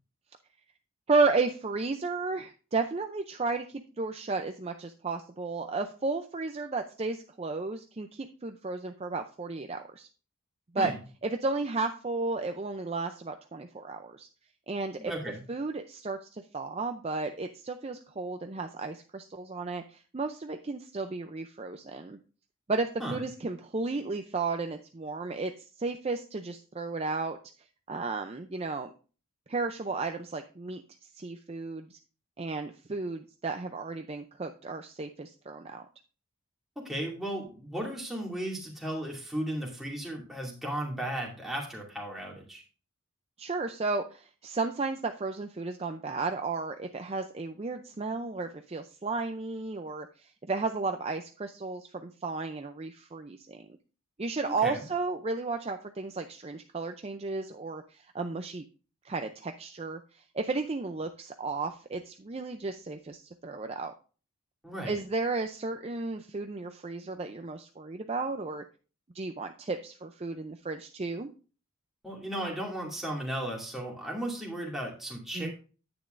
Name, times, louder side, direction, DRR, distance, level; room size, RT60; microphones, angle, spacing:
voice 1, 1.1-10.1 10.7-10.9 11.2-14.3 14.7-15.1 15.5-22.2 22.7-27.4 27.9-28.9 29.5-30.8 31.1-32.0 32.4-35.9 43.4-53.8 54.2-58.6 59.0-63.9 64.9-68.6 69.1-71.3 75.3-75.5, right 3 dB, 30° right, 6 dB, 0.5 m, -33 dB
voice 2, 15.0-15.4 23.0-23.2 36.8-42.6 54.6-54.8 64.6-64.9 72.0-75.5, right 1 dB, ahead, -2 dB, 2.3 m, -35 dB
10.0 x 8.8 x 2.5 m, 0.37 s
head